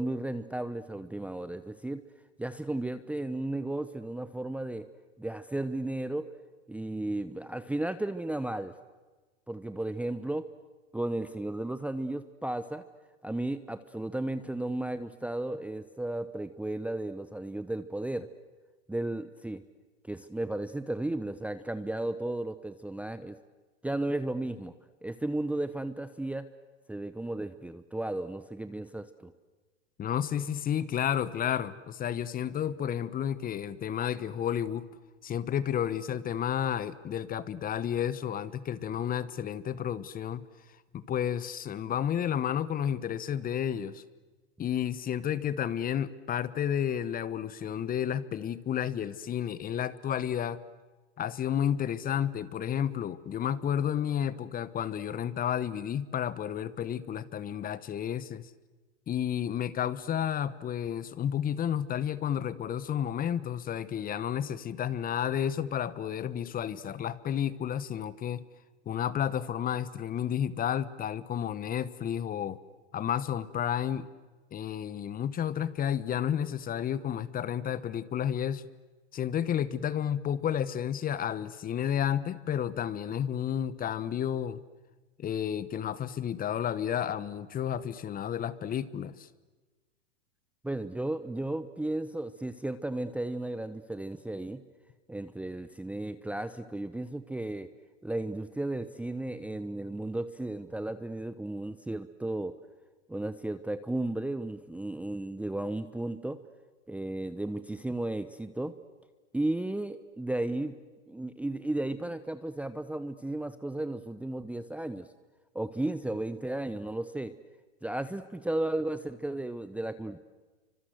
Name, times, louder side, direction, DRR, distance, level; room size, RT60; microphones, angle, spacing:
voice 1, 0.0-2.0 2.4-4.8 5.2-6.3 6.7-8.7 9.5-10.5 10.9-12.8 13.2-18.3 18.9-19.6 20.1-23.4 23.8-24.7 25.0-26.4 26.9-29.3 90.6-94.6 95.1-97.7 98.0-102.5 103.1-106.4 106.9-108.7 109.3-110.7 111.1-115.1 115.5-117.3 117.8-120.2, right 1 dB, 5° right, 11 dB, 0.9 m, -34 dB
voice 2, 30.0-34.8 35.2-40.4 40.9-44.0 44.6-50.6 51.2-58.5 59.1-68.4 68.9-72.6 72.9-74.1 74.5-78.6 79.1-84.6 85.2-89.3, left 9 dB, 25° left, 18 dB, 1.2 m, -31 dB
29.5 x 25.0 x 7.9 m, 1.3 s
hypercardioid pair, 115°, 35 cm